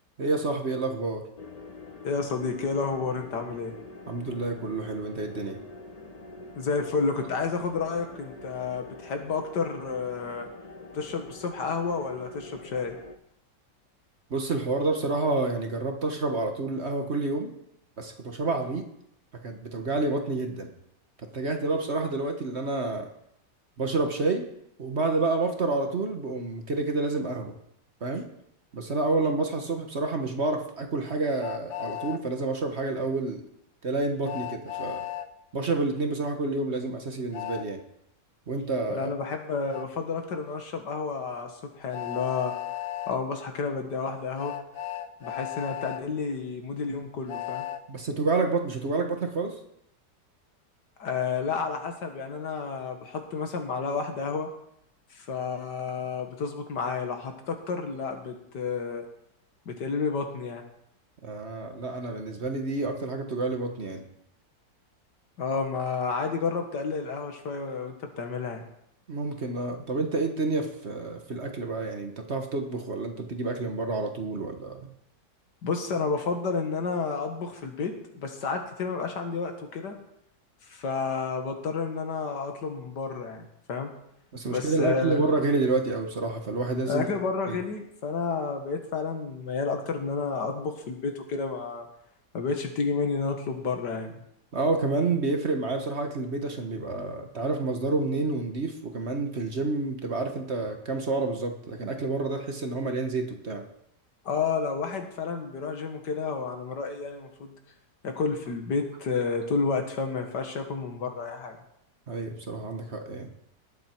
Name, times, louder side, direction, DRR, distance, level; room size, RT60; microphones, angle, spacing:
voice 1, 0.2-1.2 4.1-5.6 14.3-17.5 18.0-18.8 19.4-20.7 21.3-23.1 23.8-24.4 24.8-27.6 28.0-28.3 28.7-33.4 33.8-35.0 35.5-37.8 38.5-39.1 47.9-49.5 61.2-64.0 69.1-74.9 84.3-87.1 87.5-87.6 94.5-103.6 112.1-113.3, right 3 dB, 40° right, 4 dB, 1.5 m, -29 dB
sound 1, 1.4-13.1, left 2 dB, 30° left, 0.8 m, -45 dB
voice 2, 2.0-3.7 6.6-10.5 10.9-13.0 38.9-42.5 43.1-44.5 45.2-47.6 51.0-54.5 55.1-59.1 59.7-60.6 65.4-68.6 75.6-79.9 80.7-83.9 84.5-85.2 86.9-91.9 92.3-94.2 104.3-107.5 108.0-111.6, left 5 dB, 80° left, 5 dB, 2.2 m, -30 dB
Train, 31.4-32.2 34.2-35.3 37.3-37.7 39.7-39.9 41.9-43.1 44.4-46.0 47.3-47.8, left 12 dB, 60° left, 0.5 m, -35 dB
19.0 x 7.9 x 4.6 m, 0.75 s
omnidirectional pair, 1.8 m